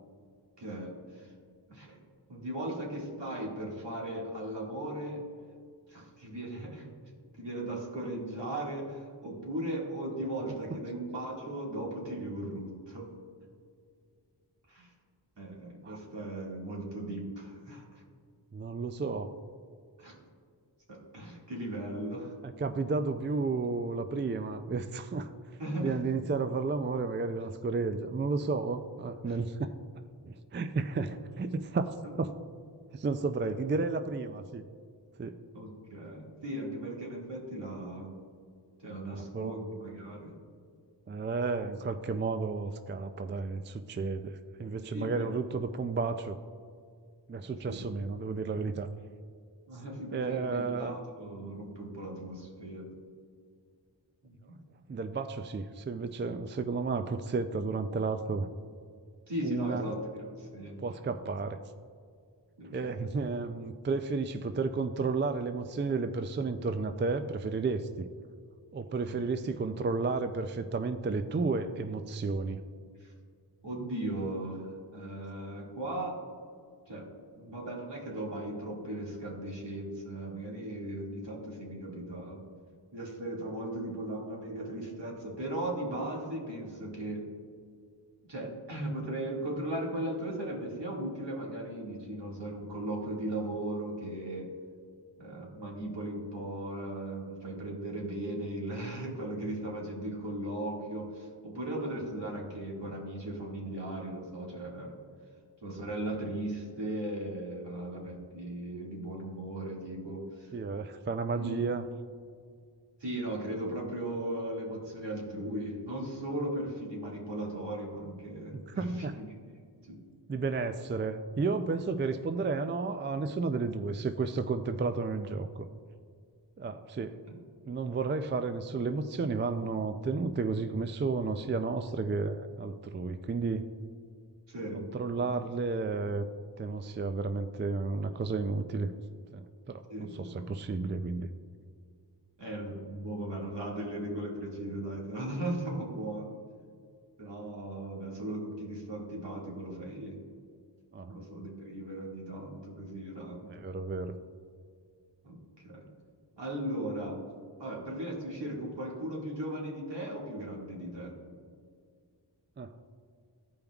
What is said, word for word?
Che ogni volta che stai per fare all'amore ti viene, ti viene da scorreggiare, oppure ogni volta che dai un bacio dopo tiri un rutto. Eh, questo è molto deep. Non lo so. Cioè, che livello. È capitato più la prima, questo. Prima di iniziare a fare l'amore magari la scoreggia. Non lo so. eh, nel- Non saprei, ti direi la prima, sì. Sì. Ok. Sì, anche perché in effetti la, cioè, la Ah, però- nascondi magari. Eh, in qualche modo scappa, dai, succede. Invece Sì, magari un ma rutto dopo un bacio mi è successo meno, devo dire la verità. invece del Eh, bacio rompe un po' l'atmosfera. del bacio sì, se invece secondo me la puzzetta durante l'atto Sì, sì, no, una esatto, che può sempre. scappare. Eh, ehm, preferisci poter controllare le emozioni delle persone intorno a te? Preferiresti? O preferiresti controllare perfettamente le tue emozioni? Oddio, eh, qua, cioè, vabbè, non è che do mai troppe escandescenze, magari ogni tanto sì, mi capita di essere travolto tipo da una mega tristezza, però di base penso che, cioè, potrei controllare quelle altrui sarebbe sia utile, magari dici, non so, in un colloquio di lavoro che eh, manipoli un po', eh, fai prendere bene il- quello che ti sta facendo il colloquio. Oppure lo potresti usare anche con amici e familiari, non so, cioè tua sorella triste, la, la metti di buon umore, tipo. Sì, eh, fa una Mm, magia. sì, no, credo proprio alle emozioni altrui, non solo per fini manipolatori, ma anche per fini... Di benessere. Io penso che risponderei a no a nessuna delle due, se questo è contemplato nel gioco. Ah, sì, non vorrei fare nessuna... Le emozioni vanno tenute così come sono, sia nostre che altrui, quindi Sì, controllarle eh, temo sia veramente una cosa inutile. Sì, però non sì, so se è sì. possibile, quindi... Eh, boh, vabbè, non ha delle regole precise, dai, te la la diamo buona. Però, vabbè, solo con chi ti sta antipatico lo fai, non lo Ah, so, deprimere ogni tanto, così, è random. vero, è vero. Ok. Allora, vabbè, preferiresti uscire con qualcuno più giovane di te o più grande di te? Ah.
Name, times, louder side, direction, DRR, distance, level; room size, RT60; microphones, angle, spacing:
voice 1, 0.6-1.3 1.7-2.0 2.3-5.2 5.9-6.9 7.3-13.1 14.7-14.9 15.4-18.0 20.0-20.2 20.9-22.3 25.6-26.0 29.3-29.4 35.5-38.1 38.8-40.3 44.9-45.3 47.7-47.8 49.7-52.9 54.2-54.6 59.3-60.8 62.6-63.1 68.9-69.2 73.0-73.1 73.6-76.2 76.9-77.1 77.3-82.4 82.9-87.3 88.3-94.5 95.2-105.0 105.6-110.5 111.3-111.6 113.0-119.3 119.8-120.0 127.3-127.4 134.5-134.8 135.2-135.3 139.9-140.5 142.4-146.3 147.2-150.2 151.1-153.6 155.2-155.4 155.6-155.8 156.4-157.2 157.6-161.2, right 1 dB, 70° right, -3 dB, 1.9 m, -37 dB
voice 2, 18.5-19.3 22.4-25.3 25.8-29.7 30.2-32.3 32.9-34.6 35.2-35.4 39.1-39.6 41.1-46.4 47.3-48.9 50.1-51.0 54.9-58.5 59.4-59.8 60.8-61.6 62.7-68.1 68.7-72.6 110.5-111.9 118.8-119.2 120.3-125.7 126.6-127.3 127.7-133.7 134.7-136.3 136.6-138.9 139.3-141.3 150.9-151.2 153.4-154.2 162.6-162.8, right 4 dB, 30° right, 9 dB, 0.3 m, -32 dB
15.0 x 5.2 x 2.3 m, 2.1 s
wide cardioid pair, 70°, 44 cm